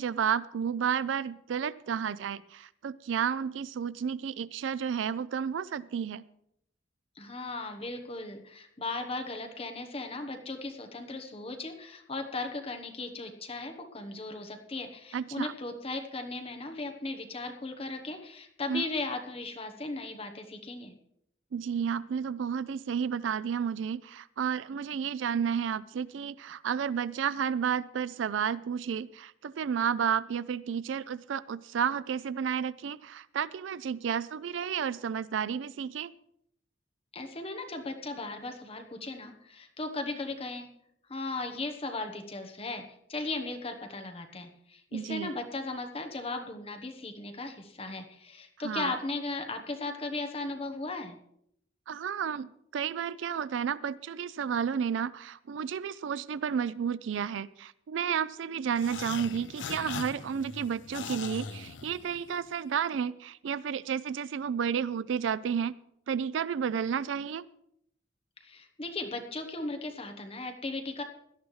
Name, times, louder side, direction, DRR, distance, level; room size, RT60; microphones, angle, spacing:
voice 1, 0.0-6.2 15.1-15.5 18.7-18.9 21.5-36.1 44.9-45.3 48.6-48.9 51.9-65.7 66.1-67.5, right 7 dB, 80° right, 18 dB, 0.4 m, -32 dB
voice 2, 7.2-20.9 37.1-40.7 41.1-42.8 43.1-51.2 68.4-71.0, left 2 dB, 30° left, 6 dB, 1.1 m, -37 dB
sound 1, 58.7-62.5, left 5 dB, 75° left, 0.7 m, -40 dB
17.0 x 12.5 x 3.2 m, 0.74 s
head